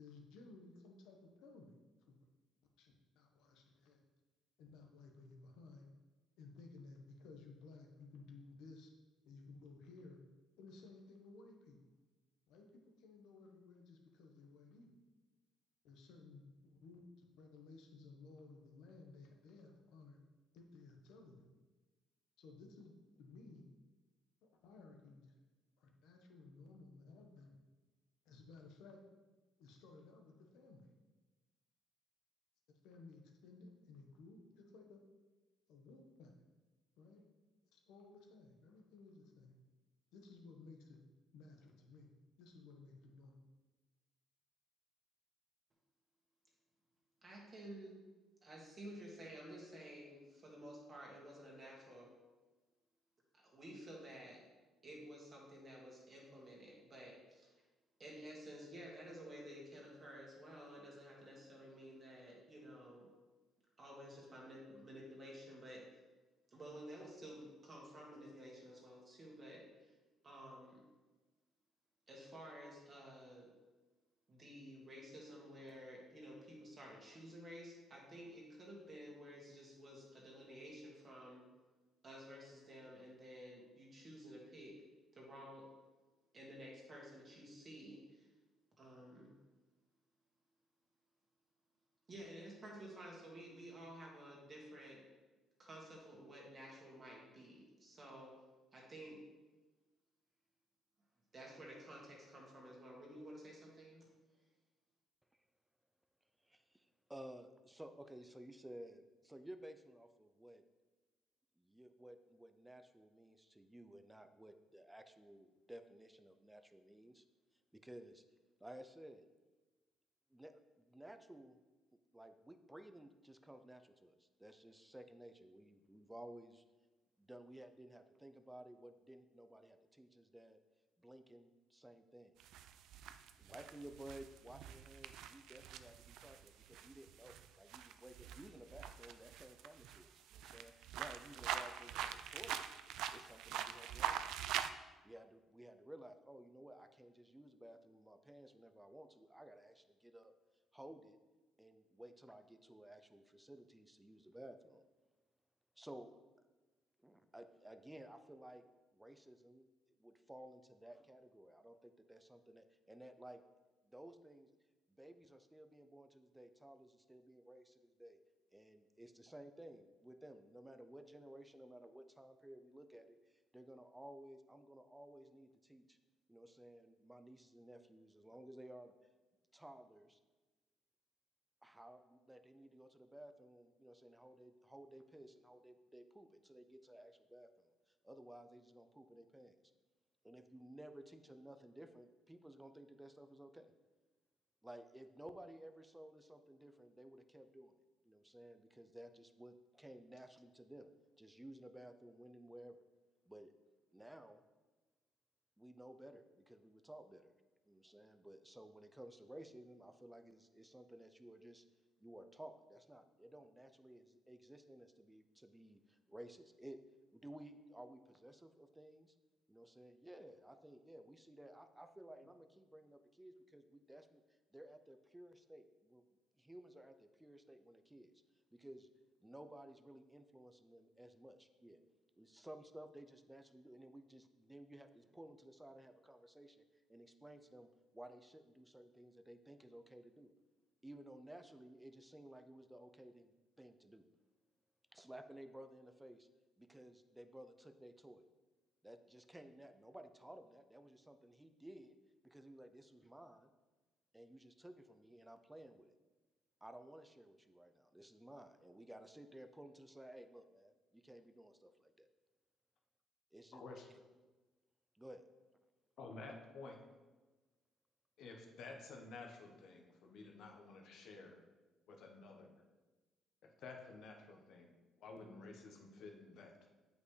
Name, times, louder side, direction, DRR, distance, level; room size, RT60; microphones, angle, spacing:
voice 1, 0.0-1.7 2.1-2.2 2.8-4.0 4.6-5.9 6.4-8.9 9.2-10.2 10.6-11.9 12.5-14.9 15.8-20.2 20.5-21.5 22.4-23.7 24.4-25.3 25.8-27.6 28.2-29.0 29.6-30.9 32.8-35.0 35.7-36.3 37.0-37.2 37.7-39.6 40.1-41.0 41.3-42.1 42.4-43.4, left 3 dB, 90° left, 3 dB, 1.1 m, -58 dB
voice 2, 47.2-48.0 48.4-52.1 53.3-54.4 54.8-57.5 58.0-63.1 63.8-65.8 66.5-69.9 70.2-70.8 72.1-73.5 74.3-81.4 82.0-84.8 85.1-85.7 86.3-88.3 88.8-89.3 92.1-95.0 95.6-98.3 98.7-99.2 101.3-104.1, equal, 30° right, -2 dB, 1.8 m, -53 dB
voice 3, 106.4-110.6 111.6-117.2 117.7-118.2 118.6-119.3 120.3-121.6 122.1-126.6 127.2-130.6 131.0-132.3 133.4-142.6 143.1-144.5 145.0-150.3 150.7-151.2 151.6-154.8 155.8-156.2 157.0-158.6 158.9-159.7 160.0-163.4 163.8-164.5 164.9-168.2 168.5-176.0 176.3-178.9 179.5-180.2 181.6-187.7 188.0-189.6 190.2-193.7 194.6-197.7 198.0-200.9 201.2-202.8 203.3-203.5 203.9-204.4 205.6-207.3 207.6-211.6 212.0-216.8 217.1-219.1 219.5-224.2 224.5-226.0 226.4-228.1 228.5-228.9 229.2-231.8 232.2-240.3 240.8-244.0 244.9-246.3 246.6-248.2 248.8-251.9 252.2-253.5 254.1-256.0 256.6-262.1 263.3-263.6 264.9-265.3, right 1 dB, 5° right, 9 dB, 0.4 m, -56 dB
sound 1, 132.4-144.7, right 9 dB, 80° right, 0.3 m, -44 dB
voice 4, 263.5-263.8 266.0-266.8 268.2-271.4 271.9-272.6 273.4-276.5, left 3 dB, 65° left, 2 dB, 1.0 m, -53 dB
8.4 x 5.2 x 3.2 m, 1.2 s
cardioid pair, 135°, 0 cm